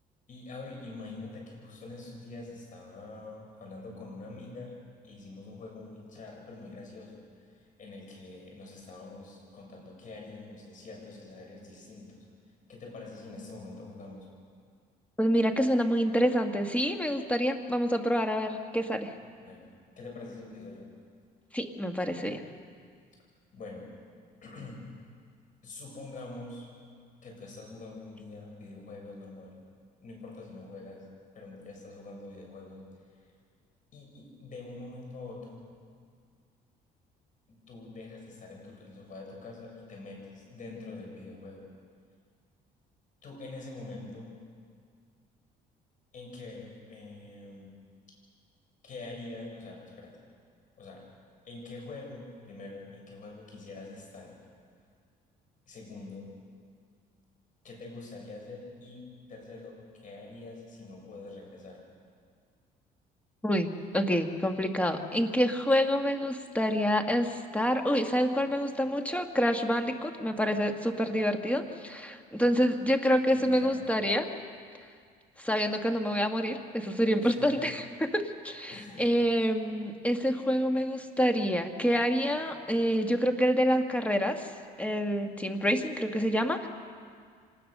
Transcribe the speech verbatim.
Y, ah, y imagínate que justo en estos días estaba hablando con una amiga e hicimos un juego muy charro, pues muy gracioso, en el que nos estábamos contando qué haríamos en ciertos escenarios distintos. ¿Qué te parece si en este momento jugamos? Pues mira que suena muy interesante. Sí, me gustaría. Vamos a probar a ver qué sale. Bueno, ¿qué te parece si empiezo yo? Sí, me parece bien. Bueno, supongamos que tú estás jugando un día videojuegos normal. No importa si no juegas, pero ya estás jugando videojuegos. Y, y de un momento a otro tú dejas de estar en tu, el sofá de tu casa y te metes dentro del videojuego. Tú en ese momento, ¿en qué, eh, qué harías? O sea, espérate. O sea, ¿en qué juego, primero, en qué juego quisieras estar? Segundo, ¿qué te gustaría hacer? Y tercero, ¿qué harías si no puedes regresar? Uy, ok, complicado. ¿En qué juego me gustaría estar? Uy, ¿sabes cuál me gusta mucho? Crash Bandicoot, me parece súper divertido. Entonces, yo creo que ese me gustaría, sabiendo que no me voy a morir, eso sería importante. Em, ese juego me gustaría. ¿Qué haría? Eh, yo creo que el de las carreras, el Team Racing, creo que se llama.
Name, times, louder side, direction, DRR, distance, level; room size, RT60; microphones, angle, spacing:
voice 1, 0.3-4.8 5.0-7.2 7.5-12.2 12.7-14.3 19.2-19.7 20.0-20.9 23.5-23.9 24.4-24.8 25.6-26.7 27.2-29.6 30.0-31.1 31.3-32.8 33.1-33.3 33.9-35.6 37.5-41.7 43.2-44.3 46.1-47.7 48.8-50.2 50.8-51.0 51.4-54.4 55.7-56.3 57.6-61.8 73.3-74.0 77.2-77.7 78.7-79.0, left 2 dB, 50° left, 0 dB, 7.7 m, -45 dB
voice 2, 15.2-19.1 21.5-22.4 63.4-63.7 63.9-74.3 75.4-77.8 78.1-84.5 84.8-86.7, equal, 10° left, 5 dB, 1.7 m, -27 dB
25.5 x 19.5 x 6.7 m, 2.1 s
cardioid pair, 110°, 17 cm